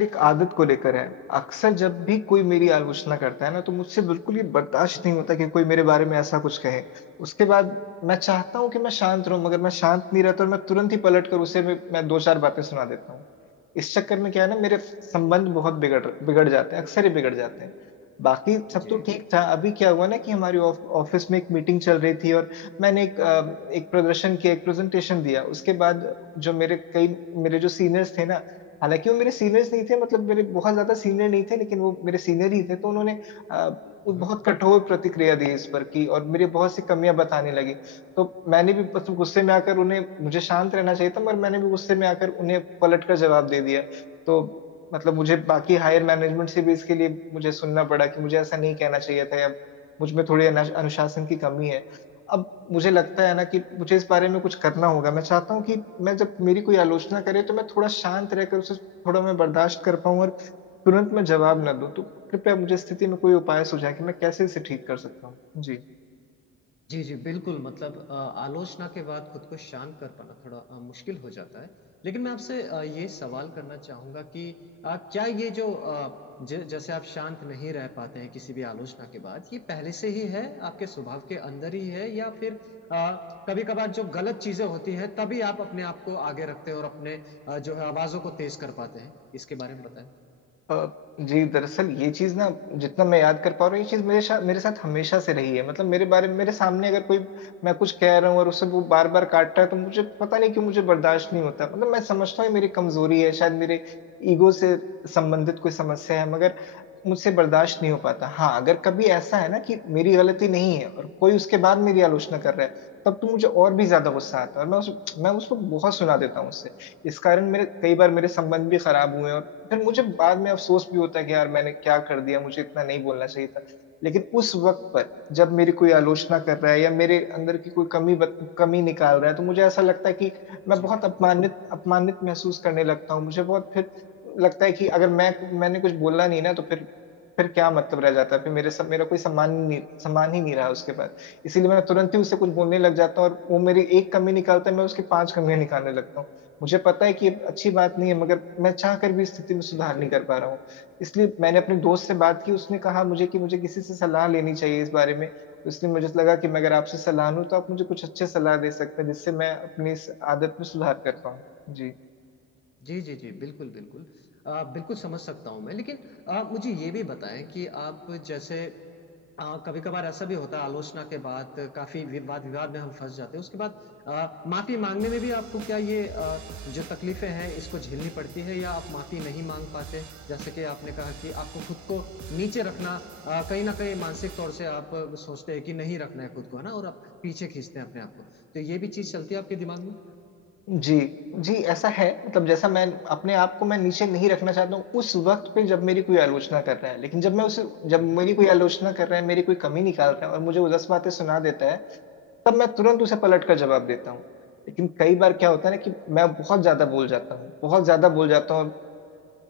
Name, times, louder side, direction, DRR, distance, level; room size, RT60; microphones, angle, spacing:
voice 1, 0.0-6.8 7.2-13.2 13.7-14.8 15.1-17.7 18.2-28.4 28.8-33.8 34.0-43.9 44.3-44.6 44.9-49.5 50.0-51.8 52.3-58.8 59.0-60.5 60.9-62.1 62.3-65.8 90.7-90.9 91.2-103.9 104.2-112.7 113.1-119.4 119.7-123.5 124.0-128.3 128.6-133.9 134.2-136.9 137.4-146.2 146.6-150.6 151.0-155.3 155.6-161.4 161.7-161.9 190.7-201.8 202.5-204.2 204.8-208.7, left 13 dB, 85° left, 16 dB, 0.7 m, -22 dB
voice 2, 66.9-71.7 72.0-74.6 74.8-82.6 82.9-90.1 110.7-110.8 130.8-130.9 149.7-150.1 162.8-164.1 164.4-168.8 169.4-173.8 174.1-187.0 187.2-188.1 188.5-190.0 198.1-198.3, left 5 dB, 35° left, 9 dB, 1.4 m, -33 dB
sound 1, 175.0-184.6, right 8 dB, 70° right, 1.3 m, -42 dB
29.0 x 28.0 x 6.0 m, 2.6 s
cardioid pair, 90°, 30 cm